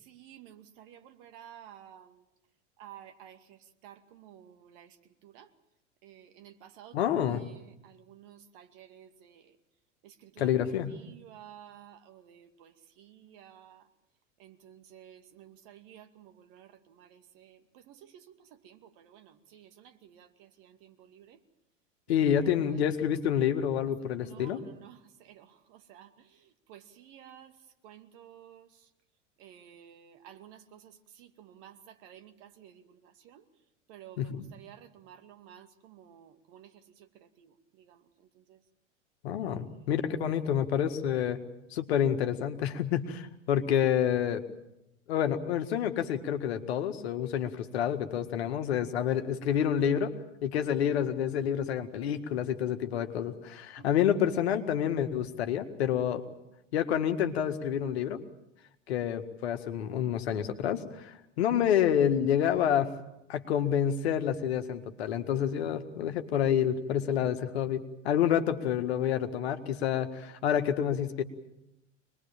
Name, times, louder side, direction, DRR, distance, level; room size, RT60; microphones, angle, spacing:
voice 1, 0.0-2.2 2.8-5.5 6.0-9.6 10.0-13.9 14.4-21.4 22.1-22.8 24.2-27.6 27.8-28.9 29.4-33.4 33.9-38.6 39.4-40.1 40.3-40.4 53.8-53.9 54.2-54.3, right 10 dB, 45° right, 8 dB, 2.4 m, -53 dB
voice 2, 6.9-7.4 10.4-11.0 22.1-24.6 34.2-34.5 39.2-41.4 41.7-44.4 45.1-50.1 50.4-56.2 56.7-58.2 58.9-62.9 63.3-71.2, left 9 dB, 55° left, 9 dB, 1.9 m, -28 dB
25.0 x 21.0 x 7.5 m, 0.88 s
figure-of-eight pair, 90°, 37 cm